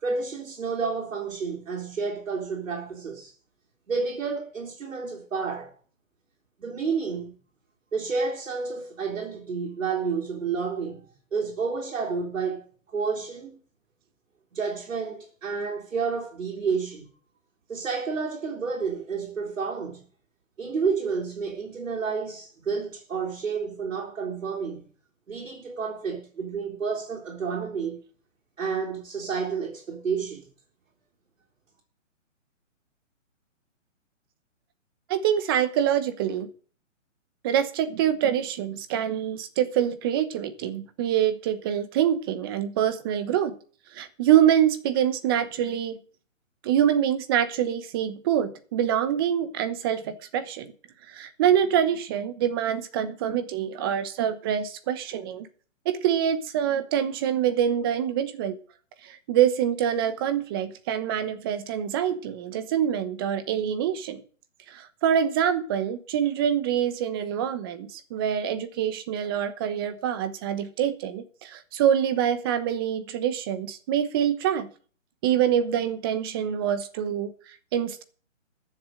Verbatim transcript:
Traditions no longer function as shared cultural practices. They become instruments of power. The meaning, the shared sense of identity, values, or belonging is overshadowed by coercion, judgment, and fear of deviation. The psychological burden is profound. Individuals may internalize guilt or shame for not conforming, leading to conflict between personal autonomy and societal expectation. I think psychologically, restrictive traditions can stifle creativity, critical thinking, and personal growth. Humans begins naturally Human beings naturally seek both belonging and self expression. When a tradition demands conformity or suppressed questioning, it creates a tension within the individual. This internal conflict can manifest anxiety, resentment, or alienation. For example, children raised in environments where educational or career paths are dictated solely by family traditions may feel trapped, even if the intention was to inst-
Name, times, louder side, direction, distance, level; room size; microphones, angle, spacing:
voice 1, 0.0-3.3 3.9-5.7 6.6-7.3 7.9-11.1 11.3-13.6 14.5-17.1 17.7-20.0 20.6-24.9 25.3-28.0 28.6-30.5, right 5 dB, 80° right, 3.9 m, -30 dB
voice 2, 35.1-36.5 37.4-43.5 43.9-46.0 46.6-50.7 51.1-55.5 55.8-58.6 59.0-64.2 64.7-74.7 75.2-78.0, right 9 dB, 20° right, 0.9 m, -25 dB
14.0 x 7.5 x 6.5 m
hypercardioid pair, 160°, 38 cm